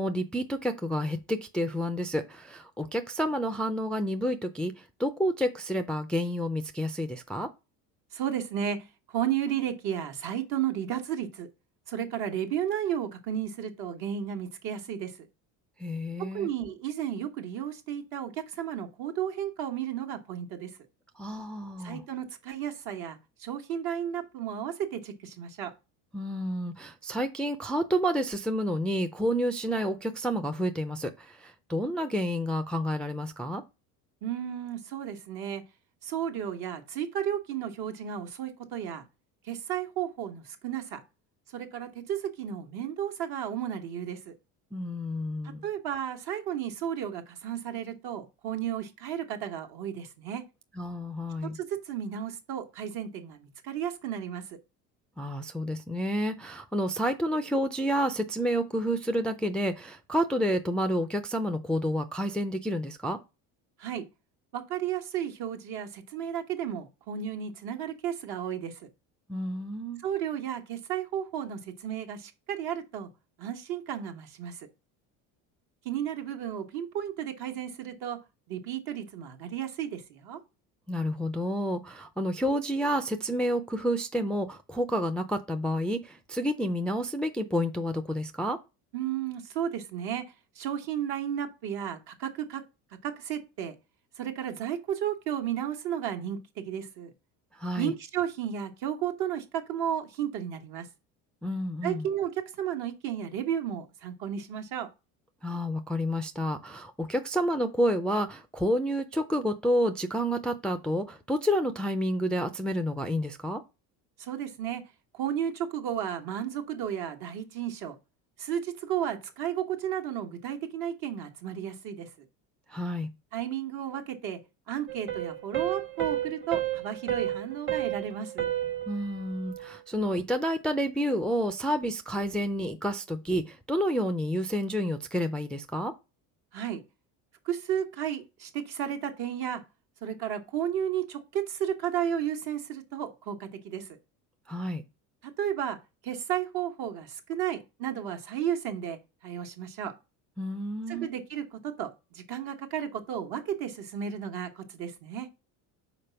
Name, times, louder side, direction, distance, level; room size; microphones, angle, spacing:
voice 1, 0.0-7.5 15.8-16.5 21.2-22.0 26.1-33.6 44.7-45.6 50.8-51.6 55.2-63.2 69.3-70.0 80.9-88.6 97.6-97.9 101.4-102.1 105.4-113.6 122.7-123.1 128.9-135.9 144.5-144.8 150.4-151.1, equal, ahead, 0.4 m, -29 dB
voice 2, 8.1-11.5 11.9-15.1 16.2-20.7 21.8-25.7 34.2-35.6 36.0-39.0 39.5-41.0 41.5-44.3 45.4-50.4 51.4-54.6 63.8-64.1 64.5-68.7 70.0-73.1 73.4-74.7 75.8-78.2 78.5-80.4 88.9-90.2 90.6-92.6 93.0-93.7 94.2-97.1 97.8-100.9 101.8-104.9 114.2-114.8 115.1-117.9 118.4-122.1 123.3-124.4 124.7-128.5 136.5-136.8 137.4-139.6 140.0-143.9 145.2-145.8 146.0-149.9 150.9-155.3, right 9 dB, 60° right, 1.3 m, -33 dB
Music for dark moments, 124.9-129.8, right 13 dB, 30° right, 0.9 m, -32 dB
5.2 x 4.1 x 5.5 m
supercardioid pair, 105°, 41 cm